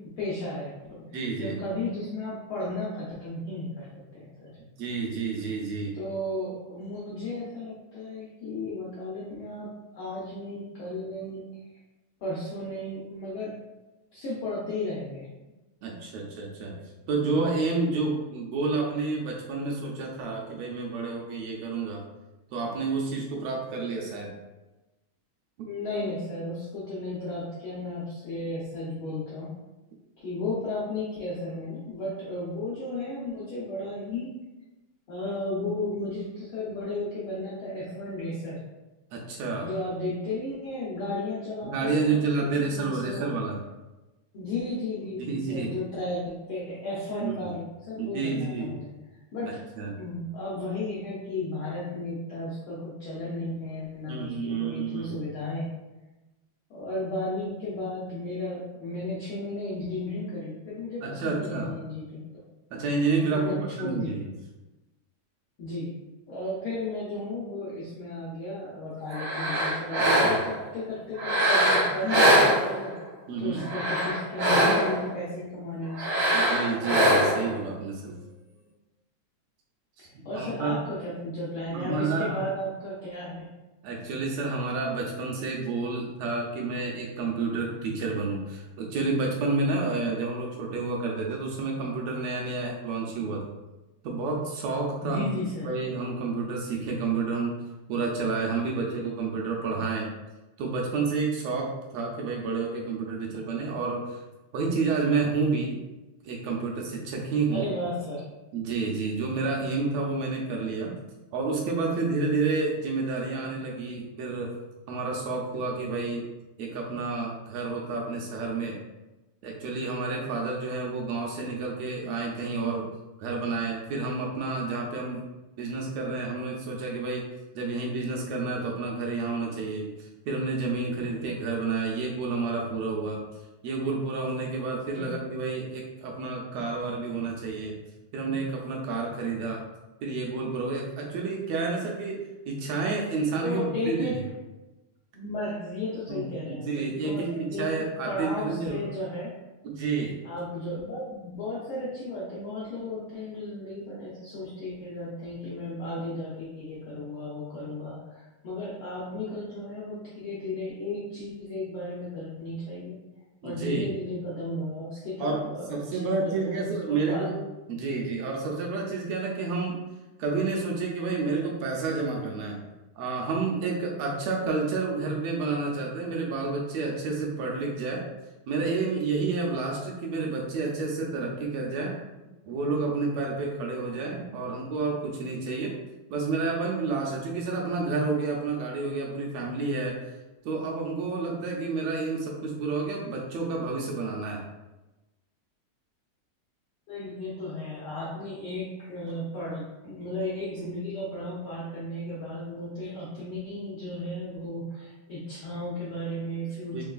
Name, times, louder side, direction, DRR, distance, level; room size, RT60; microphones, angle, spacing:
voice 1, 0.2-1.0 1.4-4.5 5.9-11.5 12.2-13.5 14.1-15.3 25.7-29.5 30.2-34.3 35.1-38.6 39.6-43.2 44.3-48.9 49.3-49.6 50.0-55.7 56.7-62.2 63.3-64.1 65.6-65.9 66.3-72.9 73.4-76.2 80.0-83.5 95.0-95.7 107.5-108.2 134.9-135.1 143.4-144.2 145.1-147.7 148.0-149.3 150.2-163.0 163.4-167.4 196.9-206.8, left 2 dB, 90° left, -7 dB, 1.1 m, -34 dB
voice 2, 1.1-1.6 4.8-6.0 15.8-16.8 17.1-22.0 22.5-24.3 39.1-39.7 41.7-43.6 45.2-45.7 47.2-47.3 48.0-48.7 49.8-49.9 54.1-55.1 61.0-61.7 62.7-64.3 70.0-70.3 73.3-73.6 76.3-78.2 80.0-80.1 80.3-80.8 81.7-82.4 83.8-93.4 94.0-95.2 95.6-97.5 97.9-100.1 100.6-104.2 104.5-105.8 106.2-107.6 108.5-111.0 111.3-114.5 114.9-116.2 116.6-118.8 119.4-125.2 125.6-127.2 127.5-133.2 133.6-137.7 138.1-139.6 140.0-144.2 146.1-148.9 149.6-150.2 163.4-163.9 165.2-167.3 167.7-169.8 170.2-172.6 173.0-178.0 178.5-181.9 182.5-185.7 186.1-190.0 190.4-194.4 206.7-206.8, right 4 dB, 80° right, -1 dB, 1.6 m, -30 dB
sound 1, 69.1-70.6 71.2-73.0 73.6-75.1 75.9-77.5, right 1 dB, 60° right, 0.9 m, -23 dB
4.5 x 3.1 x 2.3 m, 1.1 s
omnidirectional pair, 3.3 m